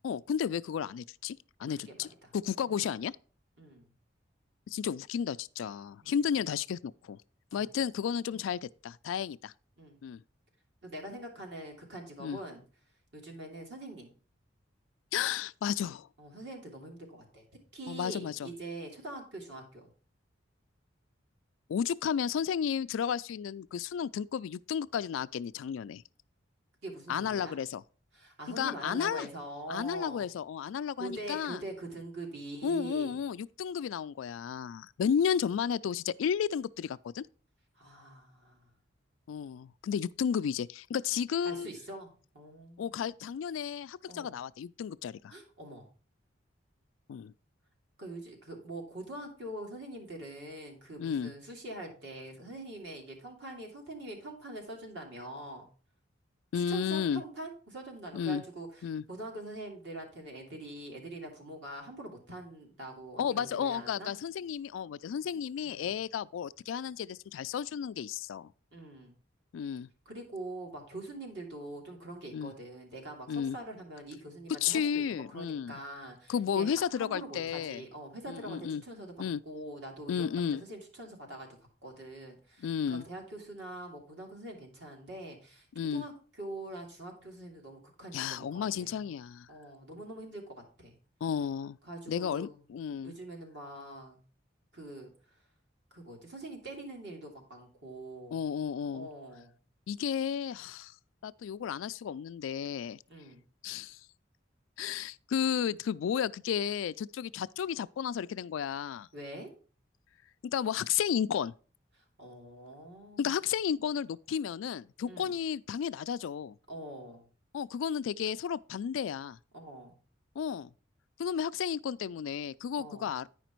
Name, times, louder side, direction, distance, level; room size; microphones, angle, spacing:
voice 1, 0.0-3.1 4.7-7.2 7.5-9.5 10.0-10.2 12.2-12.4 15.1-16.1 17.9-18.5 21.7-26.0 27.1-27.8 28.6-29.3 29.7-31.6 32.6-37.3 39.3-41.7 42.8-45.3 47.1-47.3 51.0-51.3 56.5-57.2 58.1-58.4 58.8-59.0 63.2-68.5 69.5-69.9 72.3-72.5 73.3-73.6 74.6-75.8 76.3-77.8 78.3-78.8 79.2-79.4 80.1-80.6 82.6-83.0 85.8-86.0 88.1-89.5 91.2-91.8 92.1-93.1 98.3-99.1 99.9-100.9 101.2-103.0 103.6-104.0 104.8-109.1 110.5-111.5 113.2-116.6 117.5-119.4 120.4-120.7 121.2-123.3, left 8 dB, 90° left, 0.3 m, -33 dB
voice 2, 1.7-2.3 2.6-2.8 3.6-3.9 6.0-6.2 7.5-7.7 8.3-8.5 9.8-10.0 10.8-12.6 13.1-14.1 16.2-17.4 17.7-19.9 26.8-27.6 28.1-30.3 31.0-33.2 37.8-38.7 41.4-43.0 44.1-44.3 45.3-45.9 48.0-55.7 56.5-64.1 65.6-65.9 68.7-69.2 70.1-81.5 81.8-89.0 89.5-91.0 91.8-92.6 93.0-94.2 94.7-95.1 95.9-98.4 98.9-99.5 103.1-103.4 109.1-109.5 111.9-113.4 115.1-115.3 116.7-117.3 119.5-120.0 122.7-123.1, right 1 dB, 60° right, 2.4 m, -44 dB
9.8 x 5.1 x 4.5 m
head